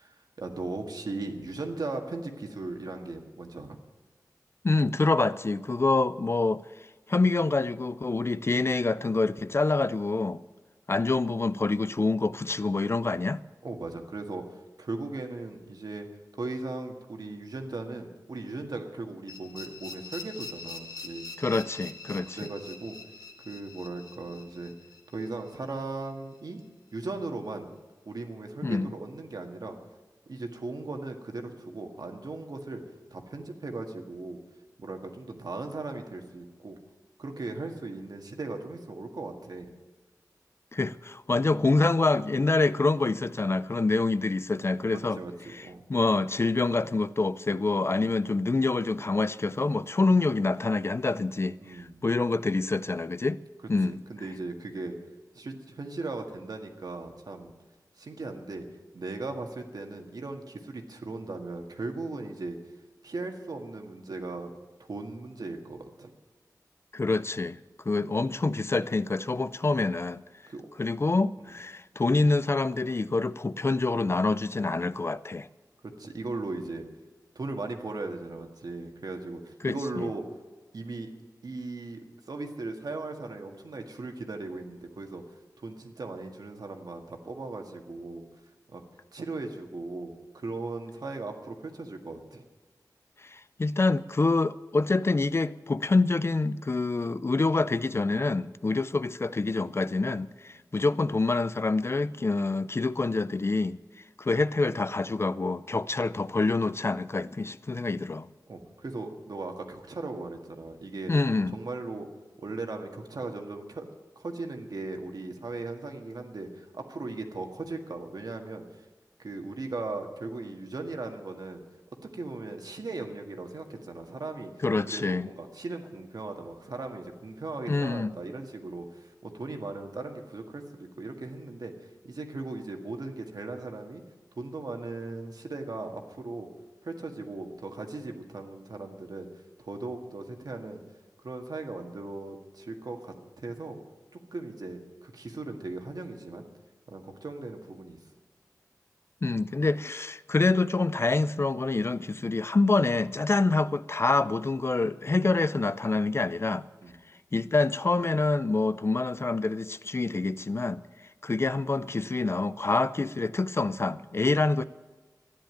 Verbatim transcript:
야, 너 혹시 유전자 편집 기술이란 게 뭔지 알아? 음, 들어봤지. 그거 뭐 현미경 가지고 그 우리 디엔에이 같은 거 이렇게 잘라가지고 안 좋은 부분 버리고 좋은 거 붙이고 뭐 이런 거 아니야? 어, 맞아. 그래서 결국에는 이제 더 이상 우리 유전자는 우리 유전자가 결국 우리 몸을 몸의 설계도잖아. 그게 그렇지, 그렇지. 그래가지고 그 뭐랄까 이제 더 이상 사람이 유전으로만 우리 몸의 설계도를 음, 얻는 게 아니라 이제 좋은 거는 그대로 두고 안 좋은 것을 다 편집해가지고 뭐랄까 좀 더 나은 사람이 될 수 있고 그렇게 할 수 있는 시대가 좀 있으면 올 것 같아. 그 완전 공상과학 옛날에 그런 거 있었잖아. 그런 내용들이 있었잖아. 맞지, 그래서 맞지. 어. 뭐 질병 같은 것도 없애고 아니면 좀 능력을 좀 강화시켜서 뭐 초능력이 나타나게 한다든지 음. 뭐 이런 것들이 있었잖아. 그지? 그렇지. 음. 근데 이제 그게 실, 현실화가 된다니까 참 신기한데 내가 봤을 때는 이런 기술이 들어온다면 결국은 이제 피할 수 없는 문제가 돈 문제일 것 같아. 그렇지. 그 엄청 비쌀 테니까 처음 처음에는 그, 그리고 음, 돈 있는 사람들이 이거를 보편적으로 나눠주진 않을 것 같아. 그렇지. 이걸로 이제 돈을 많이 벌어야 되잖아, 맞지? 그래가지고 그렇지. 이걸로 이미 이 서비스를 사용할 사람이 엄청나게 줄을 기다리고 있는데 거기서 돈 진짜 많이 주는 사람만 다 뽑아가지고 막 치료해주고 그런 사회가 앞으로 펼쳐질 것 같아. 일단 그 어쨌든 이게 보편적인 그 의료가 되기 전에는 의료 서비스가 되기 전까지는 무조건 돈 많은 사람들 기- 어, 기득권자들이 그 혜택을 다 가져가고 격차를 더 벌려놓지 않을까 싶은 생각이 들어. 어, 그래서 너가 아까 격차라고 말했잖아. 음, 이게 음. 정말로 원래라면 격차가 점점 켜- 커지는 게 우리 사회 현상이긴 한데 앞으로 이게 더 커질까 봐. 왜냐하면 그 우리가 결국 이 유전이라는 거는 어떻게 보면 신의 영역이라고 생각했잖아. 사람이 그래도 그렇지. 뭔가 신은 공평하다, 막 사람은 이제 공평하게 태어났다 음, 이런 식으로 뭐 돈이 많으면 다른 게 부족할 수도 있고 이렇게 했는데 이제 결국 이제 모든 게 잘난 사람이 돈도 많은 시대가 앞으로 펼쳐지고 더 가지지 못한 사람들은 더더욱 더 쇠퇴하는 그런 사회가 만들어질 것 같아서 조금 이제 그 기술은 되게 환영이지만 나는 걱정되는 부분이 있어. 음. 근데 그래도 조금 다행스러운 거는 이런 기술이 한 번에 짜잔 하고 다 모든 걸 해결해서 나타나는 게 아니라 음, 일단 처음에는 뭐 돈 많은 사람들한테 집중이 되겠지만 그게 한번 기술이 나온 과학 기술의 특성상 A라는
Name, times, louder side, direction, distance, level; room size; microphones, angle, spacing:
voice 1, 0.0-3.8 13.6-16.1 16.3-21.3 22.1-23.0 23.4-24.7 25.1-26.6 26.9-27.7 28.1-29.8 30.3-32.8 33.1-34.4 34.8-36.8 37.2-39.7 44.9-45.8 51.6-52.0 53.9-55.0 55.3-57.5 58.0-58.6 58.9-62.6 63.0-64.5 64.8-66.1 70.5-70.7 71.4-71.5 75.8-76.9 77.4-80.2 80.7-81.1 81.4-82.0 82.3-85.2 85.6-88.3 88.7-88.8 89.1-92.4 100.5-100.6 108.5-111.1 111.5-112.1 112.4-113.9 114.2-118.8 119.2-121.6 122.0-124.5 124.9-134.0 134.4-136.5 136.8-139.3 139.6-140.8 141.2-143.8 144.3-146.5 146.9-148.0 156.8-157.0, right 3 dB, 70° right, 1.8 m, -38 dB
voice 2, 4.6-6.6 7.1-10.4 10.9-13.4 21.4-22.4 28.6-28.9 40.7-45.2 45.5-45.6 45.9-53.4 53.7-54.0 66.9-67.6 67.9-70.2 70.8-75.5 79.6-80.1 93.2-103.8 104.2-108.3 111.1-111.6 124.6-125.3 127.7-128.1 149.2-156.7 157.3-160.8 161.2-164.6, left 3 dB, 40° left, 0.4 m, -26 dB
sound 1, 19.3-26.1, left 3 dB, 65° left, 1.6 m, -44 dB
13.0 x 10.5 x 9.0 m
wide cardioid pair, 80°, 7 cm